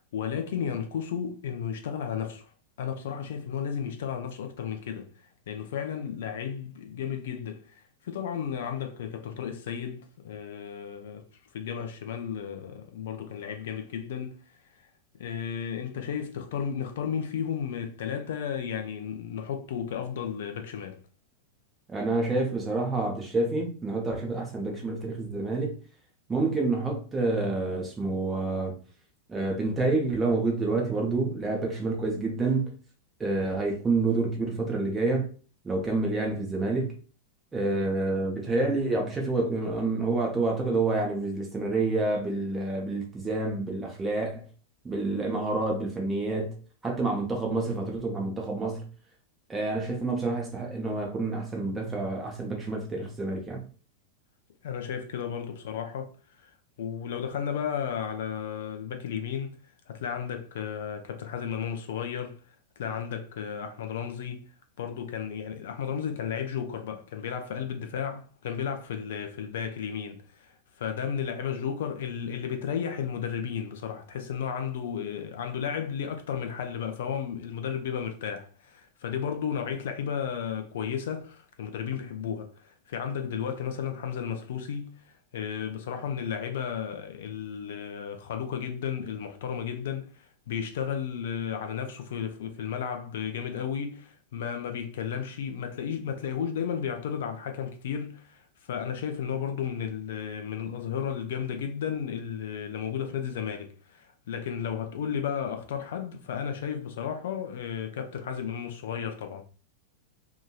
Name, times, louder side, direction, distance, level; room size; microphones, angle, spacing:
voice 1, 0.1-2.5 2.8-5.1 5.5-11.2 11.5-14.4 15.2-21.0 54.6-56.1 56.4-56.5 56.8-59.6 59.9-62.4 62.8-64.5 64.8-109.4, left 8 dB, 55° left, 0.4 m, -33 dB
voice 2, 21.9-25.8 26.3-28.7 29.3-32.7 33.2-35.3 35.6-37.0 37.5-44.5 44.8-46.5 46.8-48.9 49.5-53.6, right 3 dB, 15° right, 0.7 m, -28 dB
2.8 x 2.6 x 2.2 m
figure-of-eight pair, 90°, 0 cm